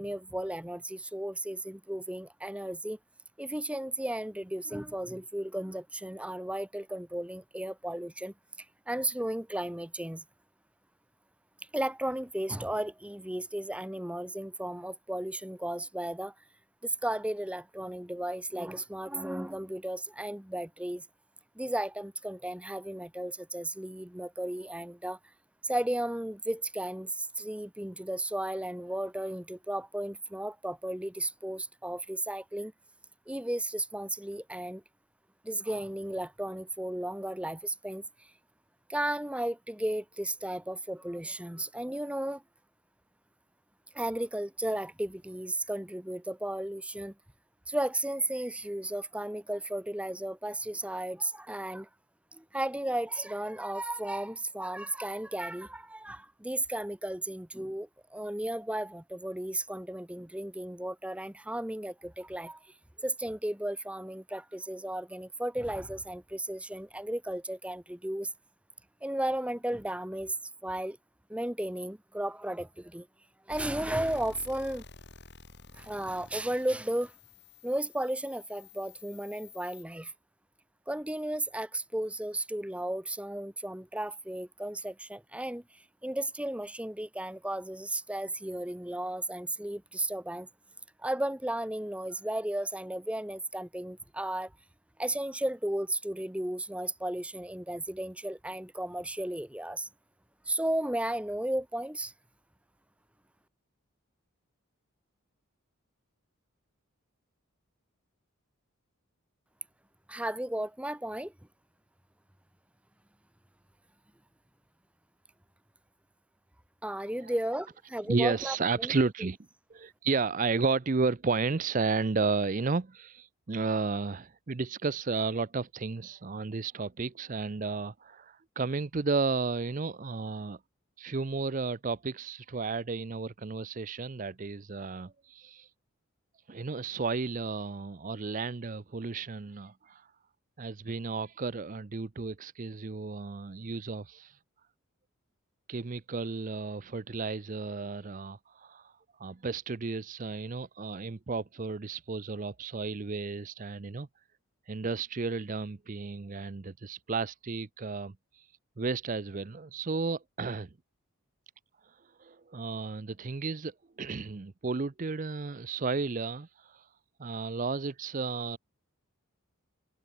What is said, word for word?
renewable energy sources, improving energy efficiency, and reducing fossil fuel consumption are vital controlling air pollution and slowing climate change. Electronic waste or e-waste is an emerging form of pollution caused by the discarded electronic device like smartphones, computers, and batteries. These items contain heavy metals such as lead, mercury, and the sodium, which can seep into the soil and water into proper if not properly disposed of. Recycling e-waste responsibly and disgaining electronic for longer lifespans can mitigate this type of populations. And you know, agriculture activities contribute to pollution through extensive use of chemical fertilizer, pesticides, and herbicides. Run of farms farms can carry these chemicals into uh, nearby water bodies, contaminating drinking water and harming aquatic life. Sustainable farming practices, organic fertilizers, and precision agriculture can reduce environmental damage while maintaining crop productivity. And you know, often uh, overlooked, uh, noise pollution affect both human and wildlife. Continuous exposures to loud sound from traffic, construction, and industrial machinery can cause stress, hearing loss, and sleep disturbance. Urban planning, noise barriers, and awareness campaigns are essential tools to reduce noise pollution in residential and commercial areas. So, may I know your points? Have you got my point? Are you there? Have you got my Yes, point? absolutely. Yeah, I got your points, and uh, you know, uh, we discuss a lot of things on these topics. And uh, coming to the, you know, uh, few more uh, topics to add in our conversation, that is, uh, you know, soil uh, or land uh, pollution uh, has been occur uh, due to excessive uh, use of chemical uh, fertilizer, uh, uh, pesticides, uh, you know, uh, improper disposal of soil waste, and you know, industrial dumping, and this plastic uh, waste as well. So uh, the thing is, polluted uh, soil uh, uh, lost its uh,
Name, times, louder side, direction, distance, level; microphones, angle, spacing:
voice 1, 0.0-3.0 3.4-10.2 11.7-16.3 16.8-21.1 21.6-25.2 25.6-32.7 33.3-34.8 35.4-38.3 38.9-42.4 43.9-47.1 47.7-51.9 52.3-62.6 63.0-68.3 69.0-70.4 70.6-71.0 71.3-73.1 73.5-74.8 75.8-77.1 77.6-80.1 80.9-90.5 91.0-94.5 95.0-99.9 100.5-102.1 110.1-111.3 116.8-118.9, right 1 dB, 5° right, 0.8 m, -34 dB
sound 1, 73.5-79.8, left 3 dB, 50° left, 5.8 m, -50 dB
voice 2, 118.1-119.4 119.7-130.6 131.0-135.7 136.5-140.1 140.6-144.4 145.7-148.9 149.2-154.1 154.7-158.5 158.8-160.7 162.2-166.9 167.2-168.6, right 4 dB, 35° right, 0.5 m, -33 dB
head